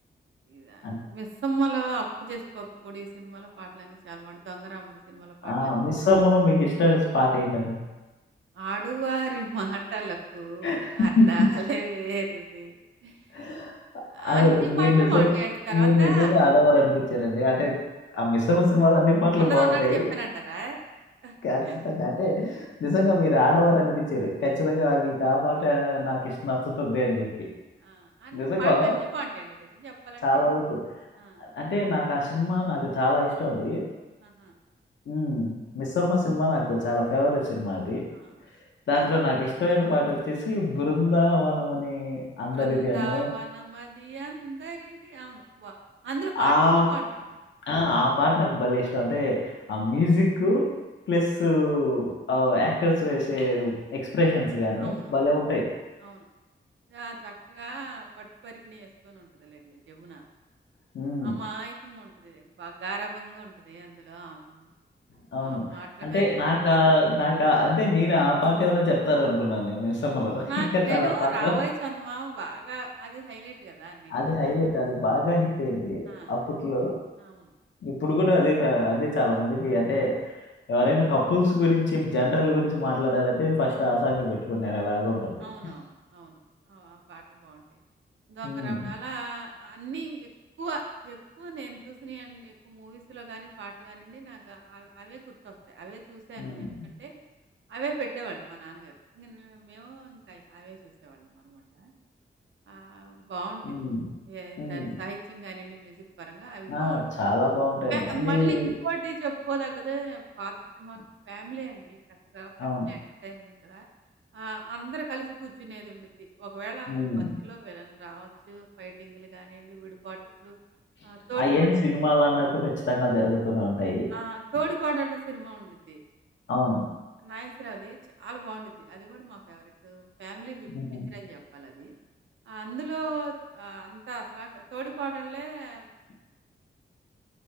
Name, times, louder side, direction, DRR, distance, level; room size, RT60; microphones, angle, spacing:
voice 1, 0.5-5.8 8.5-13.2 14.1-16.3 19.3-20.8 21.2-21.3 21.6-21.8 27.8-30.5 31.1-31.4 34.2-34.5 38.1-38.4 42.4-45.7 46.0-47.4 54.8-55.1 56.0-56.3 56.9-60.2 61.2-64.7 65.4-66.5 70.5-74.6 76.1-76.3 77.2-77.5 85.4-86.4 86.7-87.6 88.3-90.3 90.6-97.2 97.7-101.9 102.7-103.8 104.3-107.1 107.9-112.0 112.3-112.5 112.9-113.9 114.3-120.5 121.0-121.7 124.1-126.0 127.2-130.7 131.1-132.0 132.5-135.9, right 4 dB, 80° right, 2 dB, 0.6 m, -36 dB
voice 2, 5.4-7.8 10.6-11.2 13.3-15.3 15.7-17.8 18.1-20.1 21.4-27.5 28.3-29.0 30.2-30.8 31.4-33.8 35.1-38.0 38.9-43.3 46.4-46.9 47.6-49.4 49.7-50.7 51.1-55.6 60.9-61.4 65.3-65.6 66.0-71.5 74.1-76.9 77.8-80.1 80.7-85.3 88.4-88.9 96.4-96.7 103.6-104.1 104.6-104.9 106.7-108.7 112.6-112.9 116.9-117.3 121.4-124.0 126.5-126.8 130.7-131.1, left 1 dB, 75° left, -2 dB, 0.9 m, -24 dB
5.2 x 2.7 x 3.3 m, 1.1 s
wide cardioid pair, 160°, 19 cm